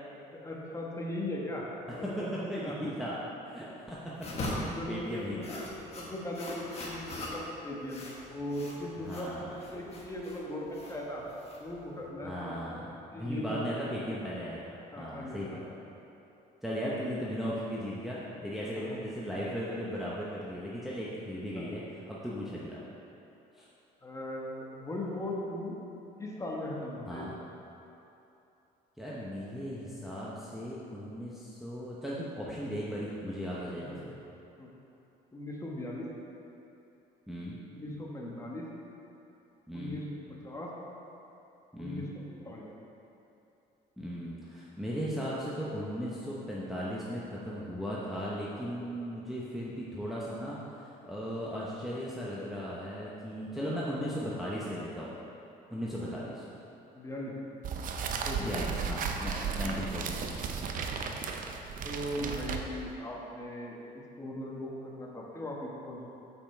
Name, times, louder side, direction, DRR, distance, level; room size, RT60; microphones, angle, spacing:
voice 1, 0.3-1.7 1.9-2.8 4.6-5.6 6.0-8.0 8.3-11.2 11.6-13.6 14.9-15.6 16.8-17.2 18.8-19.0 21.5-21.7 24.0-25.8 26.2-27.3 33.8-34.0 34.6-34.7 35.3-36.1 37.7-38.7 39.7-40.7 41.8-42.7 53.5-54.0 56.0-56.5 56.9-57.3 58.1-58.6 61.0-61.2 61.8-66.0, left 1 dB, 20° left, -3 dB, 1.3 m, -39 dB
voice 2, 1.9-3.2 3.5-5.6 9.0-9.4 12.2-15.6 16.6-22.8 23.5-23.6 27.1-27.3 29.0-34.1 37.3-37.6 39.7-40.0 41.7-42.1 44.0-50.6 51.1-55.2 55.7-56.5 58.4-60.3, equal, ahead, -7 dB, 0.9 m, -37 dB
sound 1, 4.2-12.1, left 1 dB, 40° left, 1.6 m, -41 dB
sound 2, 57.6-62.9, right 6 dB, 55° right, 0.6 m, -35 dB
6.9 x 5.7 x 4.5 m, 2.9 s
cardioid pair, 110°, 17 cm